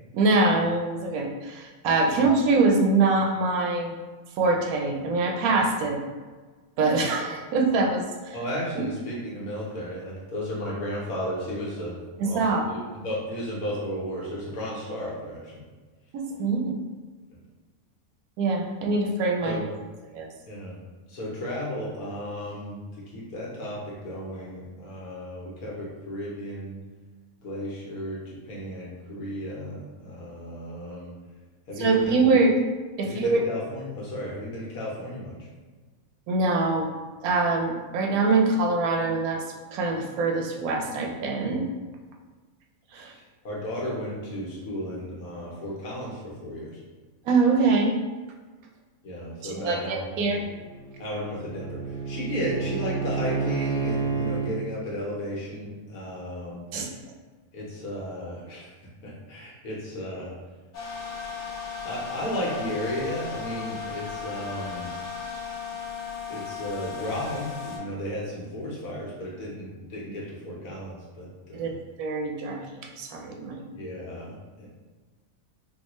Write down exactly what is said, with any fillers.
No, it's okay. Uh, chemistry was not my forte. I mean, I passed it, but that was Well, actually, speaking of military, uh, those are my grandfathers. He was, uh, is well, that he was in both he was in both world wars. There's a bronze star up there, actually. that's neat. Yeah, I need to frame my So, things, I guess. yeah. So travel, um, to keep that topic going, uh, we covered Caribbean, Glacier, Japan, Korea. Um, have you So ever if you been were, have if you you been to were, California? Oh, sorry. Have you been to California much? no, um, right now I'm in Colorado, and that's kind of the furthest west I've been. Our daughter went to school in uh, Fort Collins for four years. Oh, okay. Yeah, so Did you about like an it hour here? hour north of Denver. She did. She liked the hiking and you know getting up at elevation. Um, it's uh, it's uh, I, I like the area. I mean, it's um, it's uh, dry. You know, they had some forest fires, but it didn't didn't get to Fort Collins. But It uh, is very dry. Sorry, my yeah,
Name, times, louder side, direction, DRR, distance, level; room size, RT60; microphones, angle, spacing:
voice 1, 0.1-3.9 4.4-6.0 6.8-8.3 12.2-12.7 16.1-16.8 18.4-19.6 20.1-20.3 31.8-32.6 33.0-33.4 36.3-36.9 37.2-39.4 39.7-41.6 42.9-43.1 47.3-48.0 49.4-50.4 56.7-56.9 71.5-71.7 72.0-73.6, right 3 dB, 80° right, 2 dB, 1.0 m, -24 dB
voice 2, 8.3-15.6 19.4-19.7 20.4-20.8 21.1-26.8 27.4-31.1 31.7-32.2 33.0-35.5 43.1-46.8 49.0-50.4 51.0-57.0 57.5-58.7 59.0-60.4 61.8-64.9 66.3-71.8 73.7-74.7, equal, 85° left, -5 dB, 1.5 m, -34 dB
Bowed string instrument, 50.5-54.5, right 5 dB, 15° left, 0.5 m, -30 dB
sound 1, 60.7-67.8, left 6 dB, 60° left, 1.0 m, -36 dB
3.6 x 2.3 x 3.0 m, 1.4 s
omnidirectional pair, 1.5 m